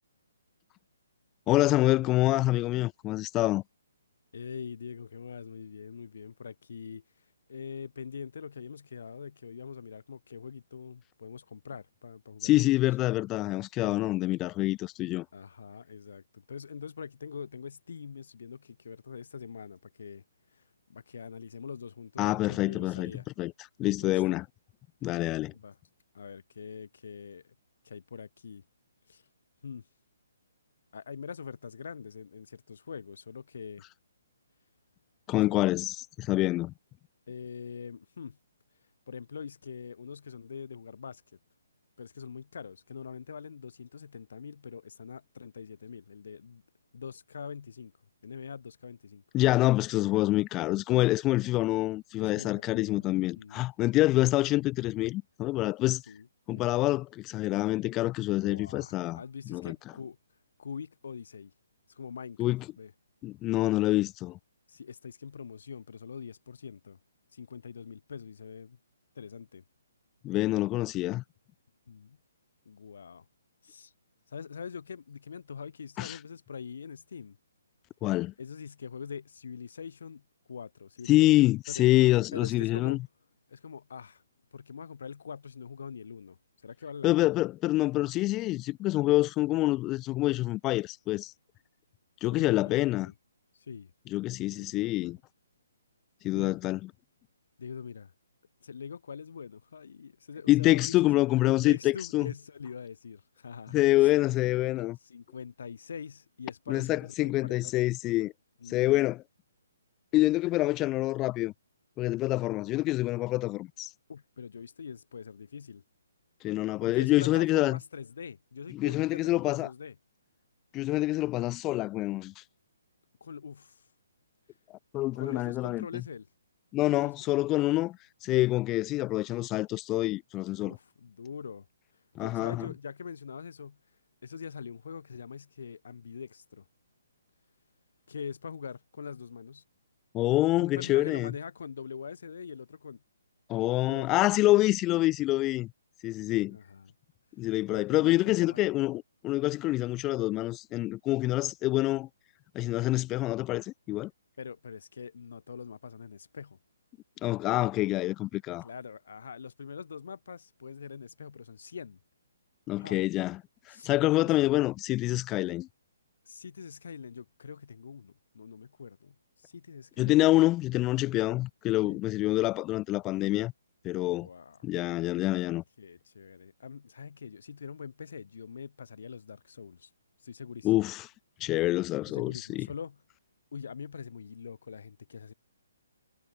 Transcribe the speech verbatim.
Hola Samuel, ¿cómo vas, amigo mío? ¿Cómo has estado? Hey Diego, ¿qué más? Muy bien, muy bien. Por aquí eh, pendiente de lo que habíamos quedado de que hoy vamos a mirar como qué jueguito podemos comprar para jugar Sí, sí, es juntos. verdad, es verdad. Hemos quedado, ¿no? De mirar jueguitos tú y yo. Ajá, exacto. Entonces, entonces por aquí tengo, tengo Steam, estoy viendo qué, qué ofertas hay esta semana para que, para que analicemos los dos juntos Ah, qué, qué nos perfecto, perfecto, gustaría. perfecto. Listo, de ¿Listo? una. Dale, dale. Va. A ver qué, qué, qué hay por aquí. Hmm, Hay hay meras ofertas grandes en, en ciertos juegos, solo que ¿Cómo en cuáles te estás viendo? eh, hmm, por ejemplo, es que unos que son de, de jugar básquet, pero es que son muy caros, que normalmente valen doscientos setenta mil, pero están a treinta y siete mil. El de dos K veinticinco, N B A dos K veinticinco. Ya, no, pues que esos juegos muy caros. Es como el, es como el FIFA, ¿no? FIFA de estar carísimo también. Ujú, ¡Ah! Mentira, el FIFA está a ochenta y tres mil. No me barato. Pues sí. comparado a lo exageradamente caro que suele ser FIFA, Buah. está ¿Has visto no tan este caro. Cu- Cubic Odyssey? Es como Minecraft, Uy, ve. no, no lo he visto. Sí, estáis que en promoción, pero solo diez por ciento, cincuenta y dos mil pesos y se ve interesante. Ve, no lo conocía. Wow. ¿Sabes, sabes yo qué, de qué me he antojado y que he visto varias veces por ahí en Steam? ¿Cuál? Esos sí es que juegos de Civilization cuatro, Civilization, Sí, pero sí, los, los realmente es como, hicieron. es como, ah, ¿por qué me voy a comprar el cuatro si no he jugado ni el uno? ¿Será que vale la Pero, pero, pena? pero- pero no, pero sí, sí, sí, porque son juegos, son como, unos- son como Age of Empires, pues. Yo creo que sí vale la pena. Sí, Yo creo que sí, sí, sí. Sí, total, tal. digo, mira, se le digo cuál es bueno. Ay, se, Y se va Takes muy Two, compramos, similar. compramos sí, Takes Two, Two. eso le iba a decir. Se ve bueno, se ve bueno. cincuenta y seis y es No para está jugar con cincuenta y varias. seis sí. Se ve Ujú. bueno. Y yo entiendo que podamos echarlo rápido, porque es de plataformas. Yo entiendo que yo soy bueno para plataformas. Uf, pero yo he visto y es, puede ser difícil. Sí, no, no, Porque pues, es yo he que visto las gente que se la- plataformas tres D, yo soy yo he visto gente que se lo completamente pasa, dos D. yo he visto gente que se lo pasa sola, weón. Con, uf, Con un ¿con personaje esos solamente. controles él? No, no, solo con uno, se, como que sí, aprovechan los saltos, todo y se lo hacen solo. Uf, duro. Ajá, ¿Sabes ajá. yo? Ya que mencionabas eso, esos días salió un juego que se llama es que Ambidextro, que es para jugar con las dos manos. Oh, Un qué personaje lo chévere. maneja con W A S D y el otro con, con Oh, ah, sí lo vi, sí lo vi, sí lo vi. Sí, sí, sí. Ajá. Sí lo vi por ahí. Pero, pero yo creo que siento que Buah. uno, uno igual sincroniza mucho las dos manos. En, como que no las es bueno haciéndolas en espejo, ¿no te parece? Igual. Pero, pero es que no todos los mapas son en espejo. Oh, ah, ok, ya, ya complicado. Claro, ajá. Los primeros dos mapas pueden ser en espejo, pero son cien. Ok, ya. ¿Sabes cuál juego también es bueno? Cities Skyline. Cities Skyline, yo creo que tengo uno. No, no me acuerdo. Cities Yo tenía Skyline. uno, yo tenía uno chipeado que lo- me sirvió de la pa- durante la pandemia, pero Wow. ya, ya, ya, ya no. Qué chévere. Am, ¿sabe qué? Yo, si tuviera un buen P C, yo me pasaría los Dark Souls. Estoy segurísimo. Uf, chévere los Dark Estoy Souls, segurísimo. sí. Solo, uy, a mí me parece muy loco la gente que hace así.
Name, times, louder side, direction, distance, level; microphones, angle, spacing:
voice 1, 1.5-3.6 12.4-15.3 22.2-23.1 23.4-23.5 23.8-24.4 25.0-25.5 35.3-36.7 49.3-56.0 56.5-59.2 59.5-59.8 62.4-62.6 63.2-64.4 70.2-71.2 76.0-76.2 78.0-78.3 81.1-83.0 87.0-91.3 92.2-93.1 94.1-95.2 96.2-96.9 100.5-102.3 103.7-105.0 106.7-108.3 108.7-109.2 110.1-111.5 112.0-113.9 116.4-117.8 118.7-119.7 120.7-122.3 124.9-126.0 126.7-130.8 132.2-132.7 140.1-141.3 143.5-145.7 146.0-146.6 147.4-152.1 152.5-154.1 157.2-158.6 162.7-163.4 163.8-165.7 170.0-173.5 173.8-174.3 174.6-175.6 180.6-181.0 181.4-182.7, left 18 dB, 15° left, 2.1 m, -26 dB
voice 2, 4.3-12.7 13.8-14.0 15.3-20.2 20.5-23.3 24.0-24.4 25.0-25.2 25.5-25.8 26.1-27.4 27.8-28.6 29.1-29.3 29.6-29.8 30.9-33.8 35.5-35.9 37.3-38.4 39.1-41.2 42.0-46.6 46.9-47.9 48.2-49.2 52.2-53.6 56.1-56.6 58.3-60.2 60.6-61.5 61.9-62.9 64.7-67.0 67.3-68.8 69.2-69.6 71.9-72.2 72.7-73.3 73.6-73.9 74.3-77.4 78.4-80.2 80.5-81.9 82.3-83.0 83.5-84.2 84.5-87.4 92.3-93.1 93.5-93.9 94.5-95.1 96.3-96.6 97.6-98.1 98.6-100.9 101.4-104.1 105.0-107.7 108.6-109.0 114.1-115.8 116.8-120.0 123.2-123.9 125.1-126.3 126.9-127.1 130.6-131.7 131.9-133.8 134.2-136.7 138.1-139.6 140.6-143.0 143.9-144.6 146.5-146.9 147.4-148.6 154.4-156.6 158.6-162.0 162.8-163.0 163.7-163.9 164.2-164.3 166.3-170.3 171.8-172.0 174.1-174.6 175.5-179.9 180.2-180.7 182.1-183.0 183.5-185.3, left 6 dB, 65° left, 7.3 m, -43 dB
hypercardioid pair, 165°, 0 cm